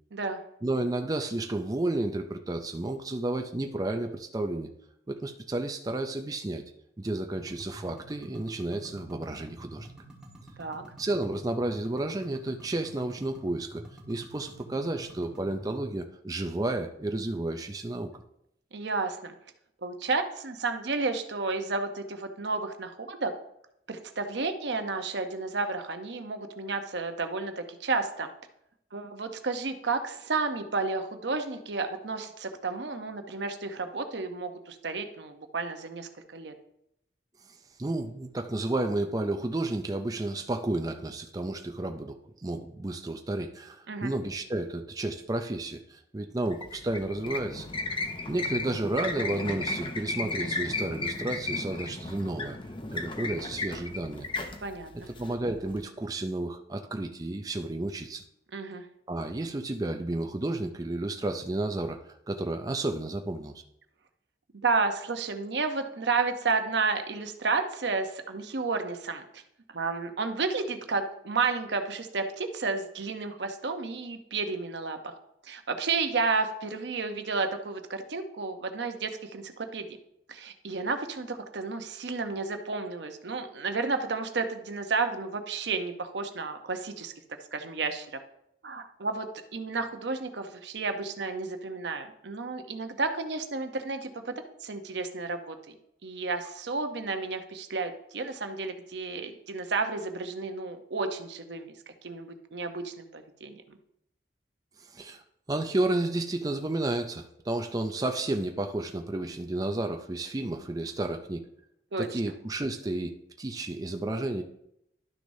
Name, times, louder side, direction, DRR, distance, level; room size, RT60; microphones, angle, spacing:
voice 1, 0.1-0.4 10.6-10.8 18.7-19.3 19.8-23.3 23.9-28.3 28.9-36.5 43.9-44.1 54.6-55.1 58.5-58.9 64.6-69.4 69.7-75.1 75.4-80.0 80.3-87.1 87.5-88.1 88.6-95.8 96.0-101.7 102.0-103.8 111.9-112.2, right 4 dB, 75° right, 7 dB, 0.8 m, -32 dB
voice 2, 0.6-4.7 5.1-6.6 7.0-9.9 11.0-18.1 37.5-47.7 48.3-52.6 52.9-54.3 55.1-58.2 59.1-63.6 104.8-105.2 105.5-111.5 112.0-114.4, right 2 dB, 20° right, 5 dB, 0.5 m, -32 dB
sound 1, 7.4-15.9, right 1 dB, 5° right, 1.5 m, -49 dB
sound 2, 46.5-55.8, left 3 dB, 30° left, 0.7 m, -35 dB
11.5 x 6.2 x 2.7 m, 0.77 s
head